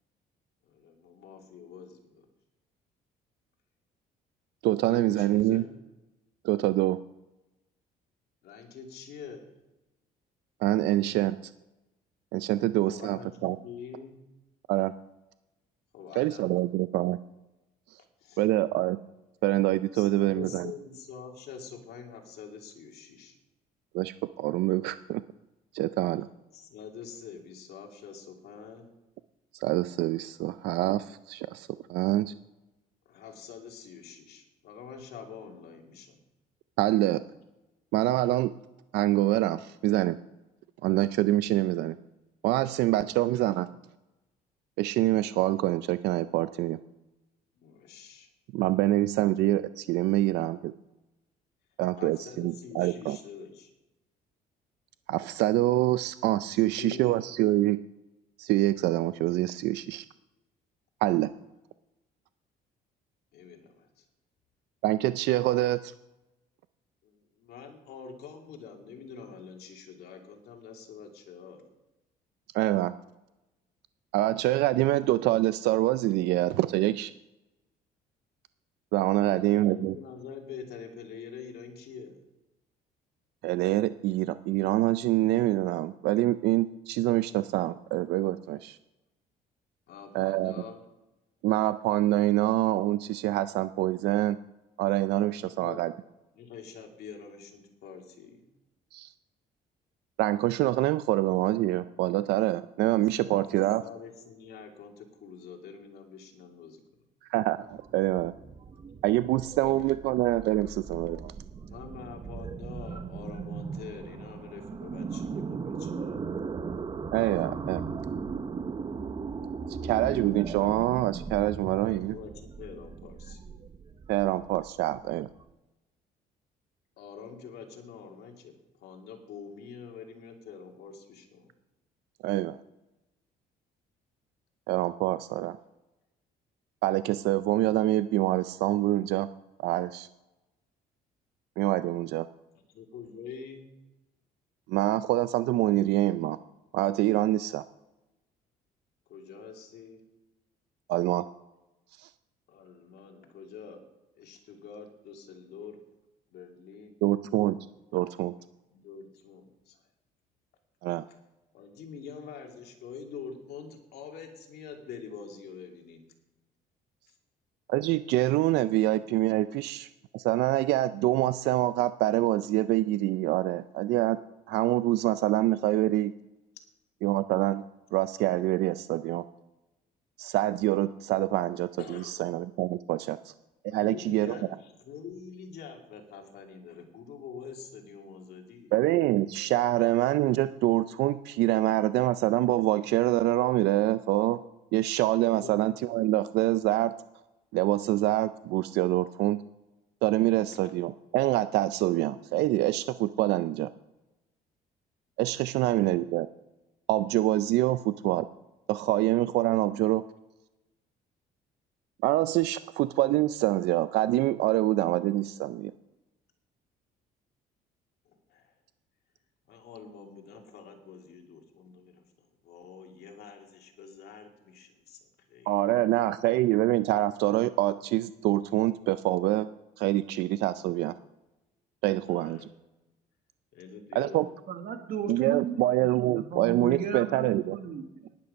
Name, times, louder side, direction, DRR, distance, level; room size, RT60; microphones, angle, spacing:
voice 1, 0.6-2.3 4.9-5.8 8.4-9.5 12.8-14.2 15.9-16.7 18.2-18.4 19.9-23.4 26.5-28.9 33.1-36.2 47.5-48.3 52.0-53.7 56.5-57.1 63.3-64.1 67.0-71.6 79.2-82.2 89.9-90.8 95.4-95.8 96.3-98.4 103.0-106.8 111.7-116.4 121.8-123.4 127.0-131.5 142.7-143.7 149.1-150.0 152.5-153.8 154.1-155.8 156.3-157.0 158.7-159.8 161.5-166.0 176.5-176.6 181.8-182.2 182.9-183.0 183.7-188.7 195.3-195.6 200.4-200.7 205.5-206.0 218.0-218.5 219.5-226.0 232.0-232.5 233.5-234.2, left 6 dB, 70° left, 2 dB, 2.5 m, -46 dB
voice 2, 4.6-5.6 6.4-7.0 10.6-11.5 12.3-13.6 14.7-14.9 16.2-17.2 18.4-19.0 19.4-20.7 23.9-25.2 25.7-26.3 29.6-32.3 36.8-37.2 37.9-38.5 38.9-40.2 40.8-42.0 42.4-43.7 44.8-46.8 48.5-50.7 51.8-53.2 55.1-57.8 58.4-60.0 61.0-61.3 64.8-65.9 72.5-72.9 74.1-77.1 78.9-79.9 83.4-88.8 90.1-90.5 91.4-94.4 94.8-95.9 98.9-99.1 100.2-103.8 107.3-108.3 109.0-111.3 117.1-117.9 119.8-122.2 124.1-125.3 132.2-132.6 134.7-135.6 136.8-139.3 139.6-140.1 141.6-142.3 144.7-146.4 146.7-147.6 150.9-151.2 152.0-152.1 157.0-157.6 157.9-158.3 160.8-161.0 167.7-169.9 170.1-174.2 174.5-176.1 177.0-177.6 177.9-179.2 180.2-183.3 183.6-184.4 188.7-194.4 194.7-196.9 197.5-199.4 200.0-203.7 205.2-206.3 206.9-208.3 208.7-210.0 212.0-215.7 225.5-229.5 229.8-230.9 231.8-232.4 233.9-234.3 235.1-237.6, right 16 dB, 80° right, 14 dB, 0.4 m, -26 dB
sound 1, 107.6-125.4, right 5 dB, 30° right, 0.7 m, -38 dB
voice 3, 234.5-238.1, right 7 dB, 60° right, 7 dB, 1.5 m, -35 dB
11.5 x 10.5 x 5.5 m, 0.99 s
cardioid pair, 110°, 17 cm